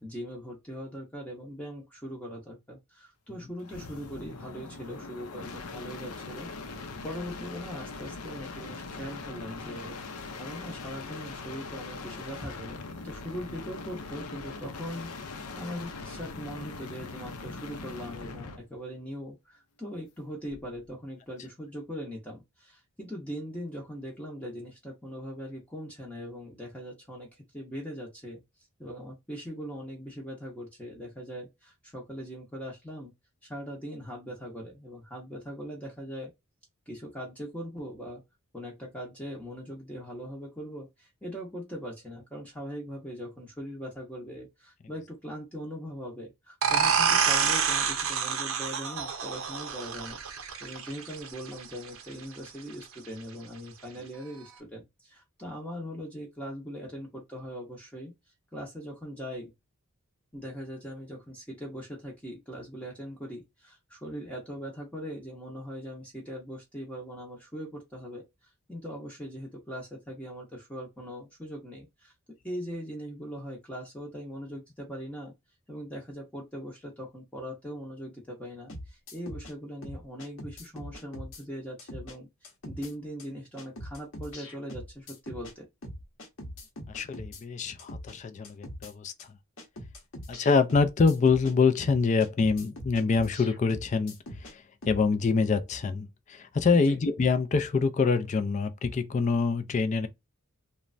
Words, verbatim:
জিমে ভর্তি হওয়া দরকার এবং ব্যায়াম শুরু করা দরকার। তো শুরুতে শুরু করি, ভালোই ছিল। শুরু করাটা ভালোই যাচ্ছিল। পরবর্তীতে না আস্তে, আস্তে নাকি খেয়াল করলাম যে আমার না সারাদিন শরীরটা অনেক বেশি ব্যথা করে। তো শুরুর দিকেও করতো, কিন্তু তখন আমার সাথে মনে হতো যেহেতু মাত্র শুরু করলাম এবং একেবারে নিউ, তো একটু হতেই পারে। তখন একটু আরকি আচ্ছা। সহ্য করে নিতাম। কিন্তু দিন, দিন যখন দেখলাম যে জিনিসটা কোনোভাবে আরকি কমছে না এবং দেখা যাচ্ছে অনেক ক্ষেত্রে বেড়ে যাচ্ছে এবং আমার পেশিগুলো অনেক বেশি ব্যথা করছে। দেখা যায় সকালে জিম করে আসলাম, সারাটা দিন হাত ব্যথা করে এবং হাত ব্যথা করলে দেখা যায় কিছু কাজ যে করব বা কোনো একটা কাজ যে মনোযোগ দিয়ে ভালোভাবে করব, এটাও করতে পারছি না। কারণ স্বাভাবিকভাবে যখন শরীর ব্যথা করবে বা একটু ক্লান্তি অনুভব হবে, তখন কিন্তু চাইলেও কোনো কিছুতে মনোযোগ দেওয়া যায় না, পড়াশোনাও করা যায় না। এবং যেহেতু আমি বললাম যে আমি একটা ইউনিভার্সিটির স্টুডেন্ট এবং আমি ফাইনাল ইয়ারের স্টুডেন্ট। তো আমার হলো যে ক্লাসগুলো অ্যাটেন্ড করতে হয় অবশ্যই। ক্লাসে যখন যাই, দেখা যায় যে আমি যখন সিটে বসে থাকি, ক্লাসগুলো অ্যাটেন্ড করি, শরীর এত ব্যথা করে যে মনে হয় যে আমি সিটে আর বসতেই পারব না, আমার শুয়ে পড়তে হবে। কিন্তু অবশ্যই যেহেতু ক্লাসে থাকি আমার তো শোয়ার কোনো সুযোগ নেই। তো এই যে এই জিনিসগুলো হয়, ক্লাসেও তাই মনোযোগ দিতে পারি না এবং দেখা যায় পড়তে বসলে তখন পড়াতেও মনোযোগ দিতে পারি না। এই বিষয়গুলো নিয়ে অনেক বেশি সমস্যার মধ্য দিয়ে যাচ্ছে এবং দিন, দিন জিনিসটা অনেক খারাপ পর্যায়ে চলে যাচ্ছে সত্যি বলতে। আসলেই বেশ হতাশাজনক একটা অবস্থা। আচ্ছা, আপনার তো বল বলছেন যে আপনি উম ব্যায়াম শুরু করেছেন এবং জিমে যাচ্ছেন। আচ্ছা, জি। এই যে ব্যায়ামটা শুরু করার জন্য আপনি কি কোনো ট্রেইনার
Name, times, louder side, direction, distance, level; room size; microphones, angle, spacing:
voice 1, 0.0-10.0 10.4-15.1 15.5-28.4 28.8-33.1 33.4-36.3 36.9-38.2 38.5-58.1 58.5-59.5 60.3-68.2 68.7-72.1 72.4-75.3 75.7-82.3 82.6-85.7 96.7-97.0, equal, 5° left, 0.6 m, -40 dB
sound 1, 3.6-18.7 20.4-20.9, left 3 dB, 85° left, 0.5 m, -41 dB
sound 2, 46.6-52.0, right 7 dB, 65° right, 0.5 m, -28 dB
sound 3, 78.7-79.5 79.8-81.4 81.8-82.1 82.4-82.9 83.2-83.3 83.6-85.5 85.8-87.4 87.8-88.1 88.4-88.9 89.2-89.3 89.6-91.5 91.8-94.5 94.8-95.0, left 1 dB, 60° left, 0.8 m, -42 dB
voice 2, 86.9-89.1 90.3-94.2 94.4-94.6 94.9-100.1, left 4 dB, 35° left, 0.3 m, -25 dB
3.1 x 2.1 x 2.4 m
head